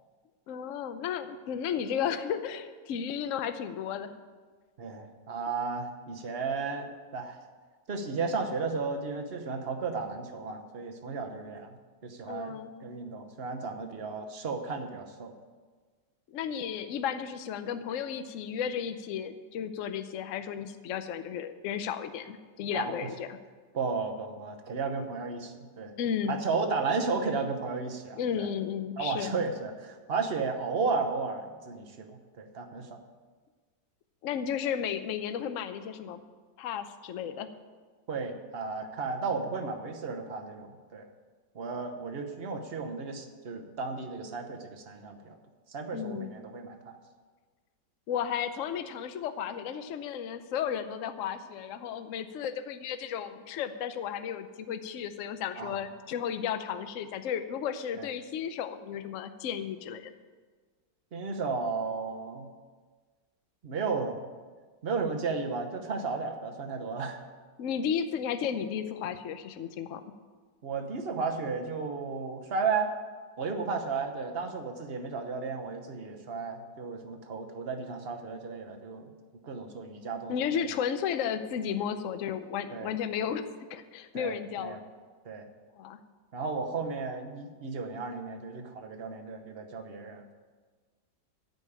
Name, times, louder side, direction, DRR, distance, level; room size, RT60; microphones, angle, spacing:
voice 1, 0.5-4.1 12.3-12.7 16.3-23.4 26.0-26.4 28.2-29.3 34.2-36.2 36.6-37.5 45.9-46.3 48.1-60.1 67.6-70.0 80.3-83.4 83.7-84.8 85.8-86.0, left 8 dB, 60° left, 10 dB, 0.8 m, -33 dB
voice 2, 4.8-7.4 7.9-11.8 12.0-15.4 22.7-23.1 23.7-25.9 26.3-28.5 29.0-33.0 38.1-41.1 41.5-45.4 45.7-47.0 55.6-55.8 58.0-58.1 61.1-62.5 63.6-64.2 64.8-67.2 70.6-72.9 73.4-79.1 79.4-80.5 82.7-82.9 84.1-84.8 85.2-85.4 86.3-90.2, right 4 dB, 40° right, 5 dB, 0.9 m, -34 dB
13.5 x 5.2 x 8.6 m, 1.5 s
omnidirectional pair, 2.0 m